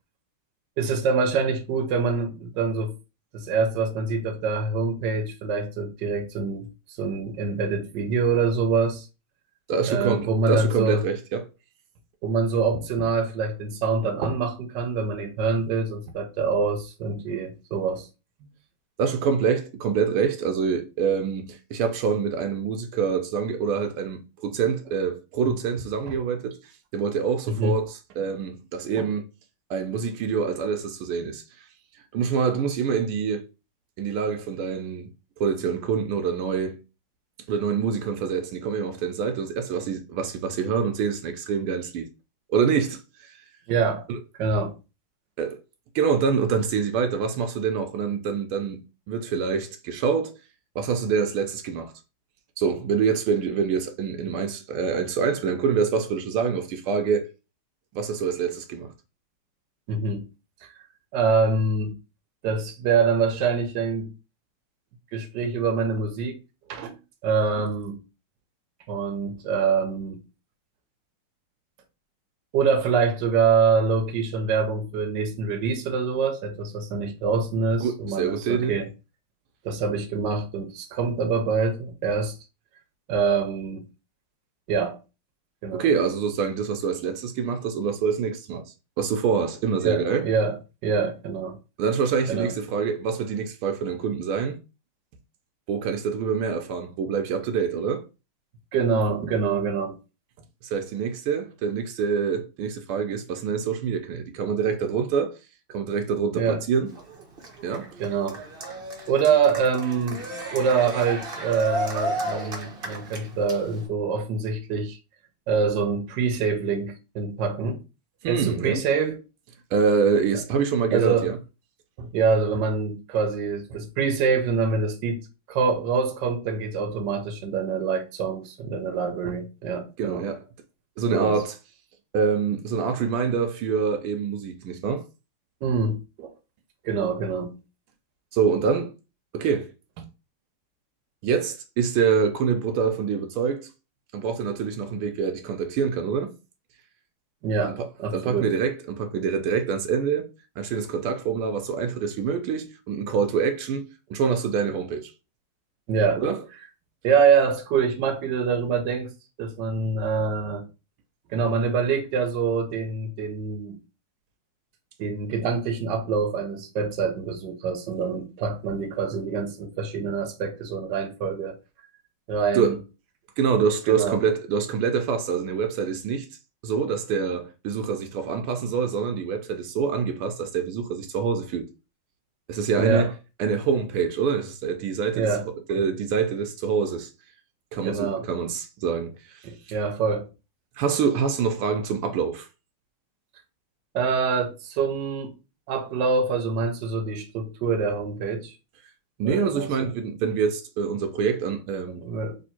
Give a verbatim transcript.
Ist es dann wahrscheinlich gut, wenn man dann so das Erste, was man sieht auf der Homepage, vielleicht so direkt so ein, so ein Embedded Video oder sowas, Da hast du, äh, kom wo man da hast du dann komplett so, recht, ja. wo man so optional vielleicht den Sound dann anmachen kann, wenn man ihn hören will, sonst bleibt er aus, irgendwie sowas. Da hast du komplett, komplett recht. Also ähm, ich habe schon mit einem Musiker zusammen oder halt einem Prozent, äh, Produzent zusammengearbeitet. Der wollte auch sofort, mhm. ähm, dass eben ein Musikvideo als alles das zu sehen ist. Du musst mal, du musst immer in die, in die Lage von deinen potenziellen Kunden oder neu oder neuen Musikern versetzen. Die kommen eben auf deine Seite und das Erste, was sie, was sie, was sie hören und sehen, ist ein extrem geiles Lied. Oder nicht? Ja, genau. Äh, genau, dann, und dann sehen sie weiter. Was machst du denn noch? Und dann, dann, dann wird vielleicht geschaut, was hast du denn als letztes gemacht? So, wenn du jetzt, wenn du, wenn du jetzt in, in einem eins zu eins mit einem Kunden wärst, was würdest du sagen auf die Frage, was hast du als letztes gemacht? Mhm. Ähm, das wäre dann wahrscheinlich ein Gespräch über meine Musik. Ähm, und ähm, oder vielleicht sogar low-key schon Werbung für den nächsten Release oder sowas, etwas, was dann nicht draußen ist. Gut, sehr gut. Okay, das habe ich gemacht und es kommt aber bald erst. Ähm, ja. Genau. Okay, also sozusagen das, was du als letztes gemacht hast und was du als nächstes machst. Was du vorhast, immer sehr ja, geil. Ja, ja, genau. Und dann ist wahrscheinlich genau. die nächste Frage, was wird die nächste Frage von deinem Kunden sein? Wo kann ich darüber mehr erfahren? Wo bleibe ich up to date, oder? Genau, genau, genau. Das heißt, die nächste, der nächste, die nächste Frage ist, was sind deine Social Media Kanäle? Die kann man direkt darunter, kann man direkt darunter ja. platzieren. Ja. Genau. Oder, ähm, oder halt, äh, man, man könnte da irgendwo offensichtlich äh, so einen Pre-Save-Link hinpacken. Kennst hm, du Pre-Save? Äh, das habe ich schon mal gehört, also, ja. Ja, also wenn man quasi das Pre-Save und dann, wenn das Lied rauskommt, dann geht es automatisch in deine Liked Songs, in deine Library. Ja, genau, genau. Ja. So eine Art, ähm, so eine Art Reminder für eben Musik, nicht wahr? Mhm. Genau, genau. So, und dann, okay. Jetzt ist der Kunde brutal von dir überzeugt. Dann braucht er natürlich noch einen Weg, wie er dich kontaktieren kann, oder? Ja. Dann, dann packen wir direkt, dann packen wir direkt, direkt ans Ende ein schönes Kontaktformular, was so einfach ist wie möglich und ein Call to Action und schon hast du deine Homepage. Ja. Oder? Ja, ja, das ist cool. Ich mag, wie du darüber denkst, dass man, äh, genau, man überlegt ja so den, den, den gedanklichen Ablauf eines Webseitenbesuchers und dann packt man die quasi die ganzen verschiedenen Aspekte so in Reihenfolge rein. Du, genau, du hast, genau. Du hast komplett, du hast komplett erfasst. Also eine Website ist nicht so, dass der Besucher sich darauf anpassen soll, sondern die Website ist so angepasst, dass der Besucher sich zu Hause fühlt. Es ist ja eine, ja. eine Homepage, oder? Es ist die Seite, ja. des, die Seite des Zuhauses, kann man genau. so, kann man es sagen. Ja, voll. Hast du, hast du noch Fragen zum Ablauf? Äh, zum Ablauf, also meinst du so die Struktur der Homepage? Nee, also ich meine, wenn wir jetzt äh, unser Projekt an, ähm,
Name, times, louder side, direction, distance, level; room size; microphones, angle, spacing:
voice 1, 0.8-2.9 3.3-6.7 7.0-9.1 9.9-11.0 12.2-18.1 25.4-25.5 26.1-26.2 27.5-27.8 29.0-29.1 43.7-44.1 44.4-44.7 59.9-60.3 60.6-60.7 61.1-62.0 62.4-64.1 65.1-66.4 66.7-67.0 67.2-68.0 68.9-70.2 72.5-78.9 79.6-82.3 83.1-83.9 84.7-85.0 85.6-85.9 89.8-90.6 90.8-91.6 92.3-92.5 98.7-100.0 106.4-106.6 108.0-108.4 109.1-115.0 115.5-117.8 118.3-119.2 120.9-121.3 122.0-125.2 125.5-130.3 131.1-131.4 135.6-136.3 136.8-137.6 147.4-148.5 155.9-156.2 157.0-159.1 159.4-160.7 161.3-163.8 165.0-171.5 172.3-172.8 173.9-174.2 182.7-183.1 185.1-185.5 187.8-188.2 189.4-190.3 193.9-195.3 195.7-198.5 199.2-199.9 202.0-202.4, right 5 dB, 60° right, 1.4 m, -25 dB
voice 2, 9.7-11.5 18.4-18.5 19.0-26.6 26.9-29.3 29.7-31.4 32.1-33.4 34.0-35.1 35.4-36.8 37.5-42.1 42.5-43.0 44.1-44.2 45.4-45.6 45.9-50.4 50.7-51.9 52.6-57.3 57.9-58.9 77.8-78.8 85.7-88.7 89.0-90.3 91.8-94.6 95.7-98.1 100.6-105.4 105.7-106.9 107.6-108.0 118.2-118.8 119.7-121.4 130.0-130.4 131.0-131.5 132.1-135.0 138.3-138.9 139.3-139.7 141.2-143.7 144.1-146.3 147.6-147.9 148.1-150.3 150.6-155.1 156.2-156.4 172.5-172.8 173.4-176.3 176.6-181.7 182.5-183.1 183.4-187.1 187.7-189.7 190.8-192.5 199.2-202.0, right 6 dB, 80° right, 1.6 m, -25 dB
Cheering, 106.8-113.9, right 1 dB, 35° right, 0.9 m, -33 dB
3.4 x 3.4 x 4.3 m
omnidirectional pair, 2.4 m